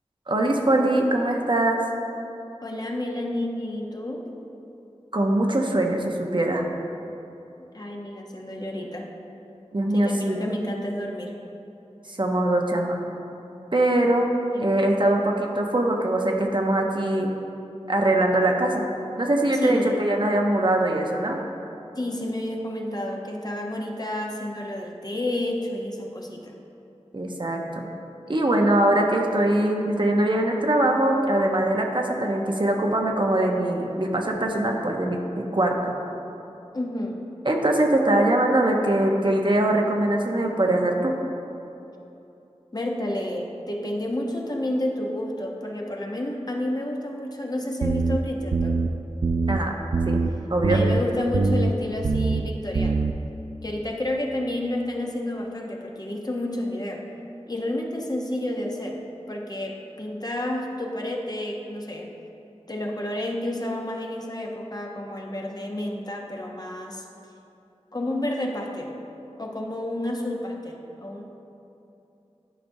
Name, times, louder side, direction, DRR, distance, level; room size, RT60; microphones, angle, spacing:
voice 1, 0.3-1.8 5.1-6.6 9.7-10.4 12.2-13.0 13.7-14.3 14.6-17.3 17.9-18.9 19.2-21.4 27.1-27.9 28.3-36.0 37.5-41.1 49.5-50.2 50.5-50.8, right 1 dB, 45° right, 1 dB, 0.7 m, -22 dB
voice 2, 2.6-4.3 7.7-9.1 9.9-11.4 14.5-14.7 19.5-20.0 22.0-26.5 36.7-37.2 42.7-48.8 50.7-53.1 53.6-57.1 57.5-59.0 59.3-62.1 62.7-67.0 67.9-69.0 69.4-71.2, left 1 dB, 35° left, 0 dB, 0.8 m, -30 dB
sound 1, 47.8-48.2 48.5-48.9 49.2-49.6 49.9-50.3 50.6-51.0 51.3-51.7 52.0-52.4 52.7-53.1, right 3 dB, 65° right, 0.4 m, -22 dB
11.0 x 5.0 x 2.7 m, 2.9 s
wide cardioid pair, 45°, 11 cm